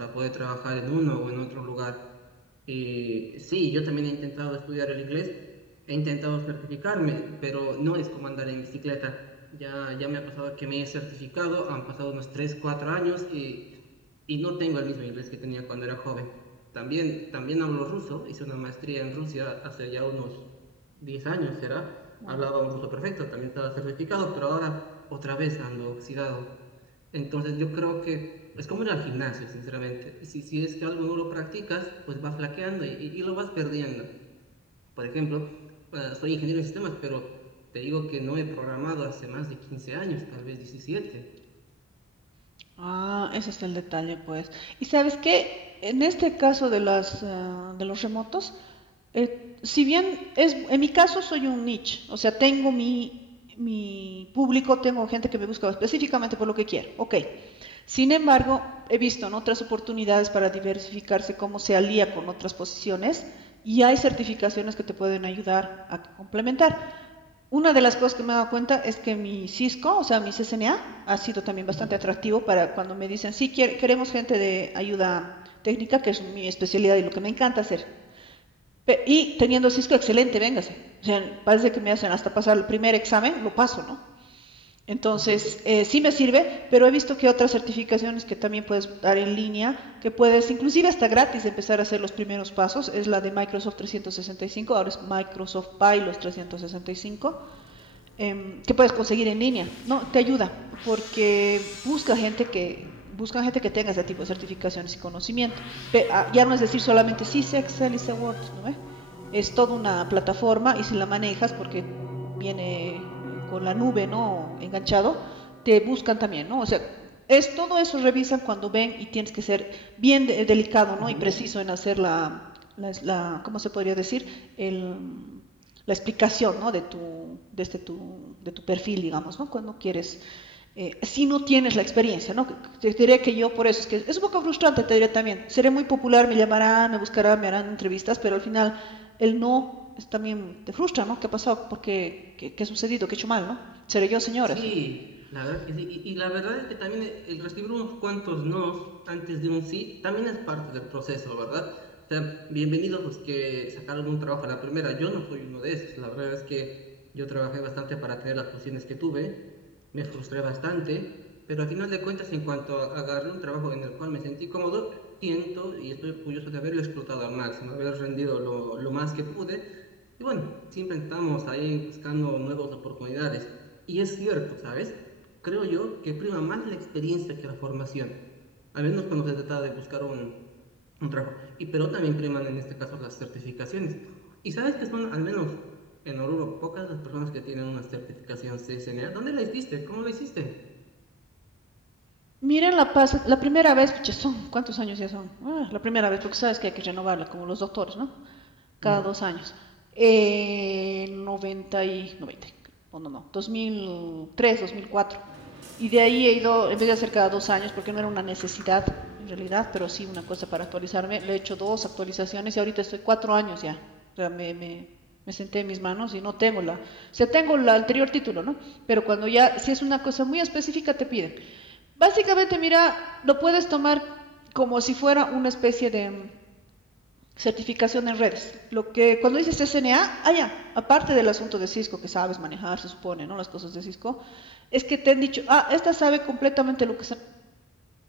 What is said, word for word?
para poder trabajar en uno o en otro lugar. Eh, sí, yo también he intentado estudiar el inglés, he intentado certificarme, pero no es como andar en bicicleta. Ya, ya me ha pasado que me he certificado, han pasado unos tres, cuatro años y, y no tengo el mismo inglés que tenía cuando era joven. También, también hablo ruso, hice una maestría en Rusia hace ya unos diez años, ¿será? Hablaba un ruso perfecto, también estaba certificado, pero ahora otra vez ando oxidado. Entonces yo creo que es como ir al gimnasio, sinceramente. Si, si es que algo no lo practicas, pues vas flaqueando y, y, y lo vas perdiendo. Por ejemplo, uh, soy ingeniero en sistemas, pero te digo que no he programado hace más de quince años, tal vez diecisiete. Ah, ese es el detalle, pues. Y sabes qué, en este caso de las uh, de los remotos, eh, si bien es, en mi caso soy un niche, o sea, tengo mi, mi público, tengo gente que me busca específicamente por lo que quiero, ok. Sin embargo, he visto en otras oportunidades para diversificarse cómo se alía con otras posiciones y hay certificaciones que te pueden ayudar a complementar. Una de las cosas que me he dado cuenta es que mi Cisco, o sea, mi C C N A, ha sido también bastante atractivo para cuando me dicen, sí, queremos gente de ayuda técnica, que es mi especialidad y lo que me encanta hacer. Y teniendo Cisco, excelente, véngase. O sea, parece que me hacen hasta pasar el primer examen, lo paso, ¿no? Entonces, eh, sí me sirve, pero he visto que otras certificaciones que también puedes dar en línea, que puedes, inclusive hasta gratis, empezar a hacer los primeros pasos, es la de Microsoft trescientos sesenta y cinco, ahora es Microsoft Pilot trescientos sesenta y cinco, eh, que puedes conseguir en línea, ¿no? Te ayuda, porque busca gente que, busca gente que tenga ese tipo de certificaciones y conocimiento. Ya no es decir solamente sí sé Excel y sé Word, ¿no? ¿Eh? Es toda una plataforma y si la manejas, porque viene con la nube, ¿no? Enganchado, te buscan también, ¿no? O sea, es todo eso revisan cuando ven y tienes que ser bien de, delicado, ¿no? Y preciso en hacer la, la, la ¿cómo se podría decir? El, la explicación, ¿no? De tu, de este, tu, de tu perfil, digamos, ¿no? Cuando quieres, eh, si no tienes la experiencia, ¿no? Te diré que yo por eso, es que es un poco frustrante, te diré también, seré muy popular, me llamarán, me buscarán, me harán entrevistas, pero al final el no también te frustra, ¿no? ¿Qué ha pasado? ¿Por qué? ¿Qué, qué ha sucedido? ¿Qué he hecho mal, no? ¿Seré yo, señores? Sí, la verdad que sí. Y, y la verdad es que también el recibir unos cuantos no antes de un sí también es parte del proceso, ¿verdad? O sea, bienvenidos los que sacaron un trabajo a la primera. Yo no soy uno de esos. La verdad es que yo trabajé bastante para tener las posiciones que tuve. Me frustré bastante. Pero al final de cuentas, en cuanto a agarré un trabajo en el cual me sentí cómodo, siento y estoy orgulloso de haberlo explotado al máximo, haber rendido lo, lo más que pude. Y bueno, siempre estamos ahí buscando nuevas oportunidades. Y es cierto, ¿sabes? Creo yo que prima más la experiencia que la formación. Al menos cuando se trata de buscar un, un trabajo. Y pero también priman en este caso las certificaciones. Y sabes que son, al menos en Oruro, pocas las personas que tienen una certificación C S N A. ¿Dónde la hiciste? ¿Cómo la hiciste? Miren, la, pas la primera vez, pucha, son, ¿cuántos años ya son? Ah, la primera vez, porque sabes que hay que renovarla, como los doctores, ¿no? Cada mm. dos años. Eh, noventa y noventa, no, no, no, dos mil tres, dos mil cuatro, y de ahí he ido, en vez de hacer cada dos años, porque no era una necesidad en realidad, pero sí una cosa para actualizarme, le he hecho dos actualizaciones y ahorita estoy cuatro años ya, o sea, me, me, me senté en mis manos y no tengo la, o sea, tengo el anterior título, ¿no? Pero cuando ya, si es una cosa muy específica te piden, básicamente mira, lo puedes tomar como si fuera una especie de certificación en redes. Lo que cuando dices C S N A, ah ya, aparte del asunto de Cisco que sabes manejar, se supone, ¿no? Las cosas de Cisco, es que te han dicho, ah, esta sabe completamente lo que se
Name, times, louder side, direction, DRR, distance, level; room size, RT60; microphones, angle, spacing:
voice 1, 0.0-2.0 2.7-5.3 5.9-9.1 9.6-13.6 14.3-16.3 16.7-20.4 21.0-21.9 22.3-24.8 25.1-26.4 27.1-28.3 28.5-34.1 35.0-35.6 35.9-37.2 37.7-41.2 71.7-72.0 85.1-85.4 121.0-121.3 144.5-145.0 145.3-148.8 149.1-151.7 152.1-156.7 157.1-159.3 159.9-161.1 161.5-164.9 165.2-169.8 170.2-173.4 173.9-174.9 175.4-178.2 178.7-180.3 181.0-183.9 184.4-185.6 186.0-188.0 188.3-190.5 198.8-199.0, right 3 dB, 75° right, 8 dB, 0.8 m, -30 dB
voice 2, 42.8-45.5 45.8-48.5 49.1-49.3 49.6-53.1 53.6-57.2 57.6-58.6 58.9-63.2 63.6-64.7 65.0-66.9 67.5-70.8 71.1-75.3 75.6-77.8 78.2-78.3 78.9-80.8 81.0-84.0 84.9-97.3 98.2-100.5 100.8-102.8 103.1-108.8 109.3-111.8 112.2-115.2 115.7-122.4 122.8-125.4 125.9-132.5 132.8-139.6 140.1-141.6 141.8-142.1 142.4-143.6 143.9-144.7 192.4-198.1 198.8-199.5 200.0-202.5 202.9-205.2 205.8-208.8 209.2-213.8 214.2-214.8 215.3-218.5 218.9-223.0 223.2-224.0 224.5-226.3 227.4-230.5 230.9-237.1, right 3 dB, 25° right, 13 dB, 0.4 m, -24 dB
sound 1, 95.2-110.8, left 3 dB, 65° left, 1.2 m, -45 dB
sound 2, 105.5-116.5, equal, 15° left, 2.6 m, -39 dB
sound 3, 205.2-211.9, right 1 dB, 55° right, 3.1 m, -46 dB
16.5 x 11.5 x 4.9 m, 1.2 s
head